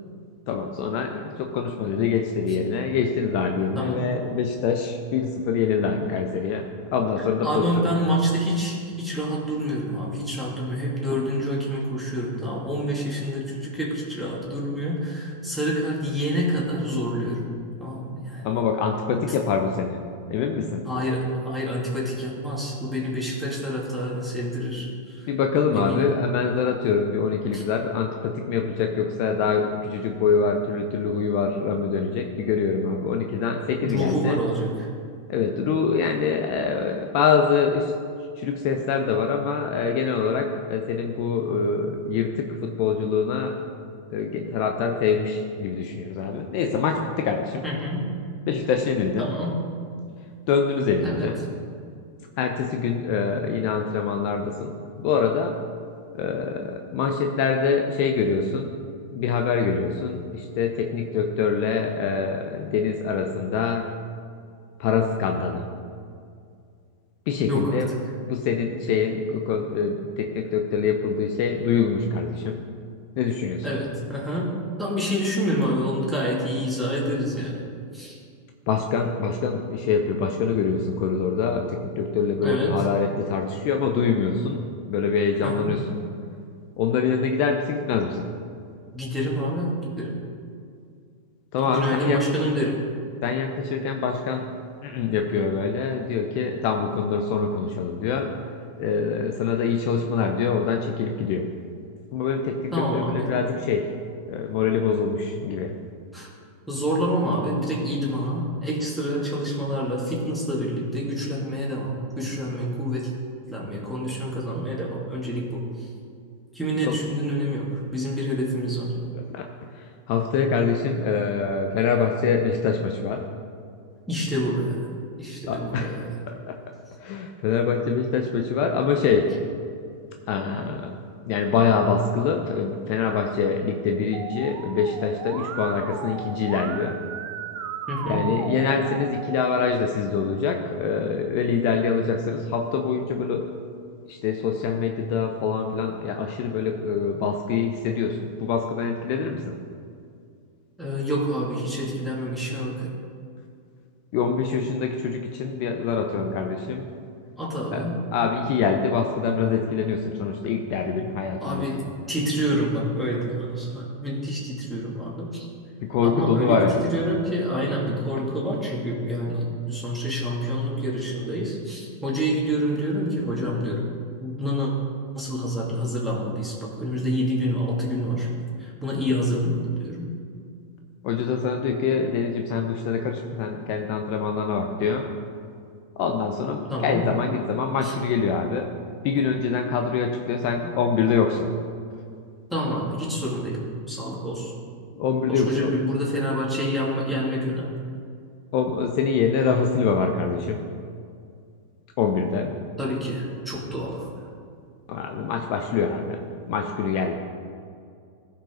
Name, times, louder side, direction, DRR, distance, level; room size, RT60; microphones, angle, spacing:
voice 1, 0.5-6.7 6.9-7.9 18.4-20.0 20.3-20.8 25.3-34.4 35.3-37.9 38.4-43.5 44.1-47.6 48.5-49.3 50.5-51.4 52.4-55.6 56.1-58.7 59.1-63.9 64.8-65.7 67.3-67.9 68.2-72.6 73.2-73.7 78.7-84.6 84.9-85.8 86.8-88.3 91.5-92.5 93.2-94.4 94.8-98.3 98.8-101.5 102.1-103.9 104.3-105.7 116.8-117.0 119.1-119.5 119.7-123.2 125.5-126.6 127.0-129.3 130.3-130.9 131.2-136.9 138.1-143.5 144.1-149.6 154.1-156.9 157.7-157.8 158.1-161.7 165.8-166.8 181.0-185.1 186.0-191.5 194.9-195.7 198.5-200.6 202.0-202.5 204.9-206.2 206.5-207.1, left 6 dB, 55° left, 4 dB, 0.8 m, -25 dB
voice 2, 7.4-17.5 17.8-18.5 20.8-25.3 25.7-26.1 27.5-27.6 33.8-34.7 47.6-48.0 49.2-49.6 51.0-51.3 67.4-67.8 73.6-74.5 74.8-77.6 77.9-78.2 82.4-82.8 85.4-85.8 88.9-90.2 91.7-92.8 102.7-103.3 106.1-106.3 106.7-113.1 113.5-115.6 116.5-118.9 124.1-124.8 125.2-126.2 137.9-138.2 150.8-152.9 157.4-158.0 161.4-165.5 166.0-173.9 174.2-174.7 175.1-178.3 178.6-180.1 186.7-187.1 187.8-187.9 190.6-190.7 192.5-193.6 193.9-194.5 195.3-197.7 202.8-204.1, equal, ahead, -6 dB, 2.6 m, -27 dB
Musical instrument, 134.1-139.7, right 8 dB, 45° right, 0.7 m, -35 dB
15.5 x 5.6 x 3.9 m, 2.3 s
hypercardioid pair, 100°, 0 cm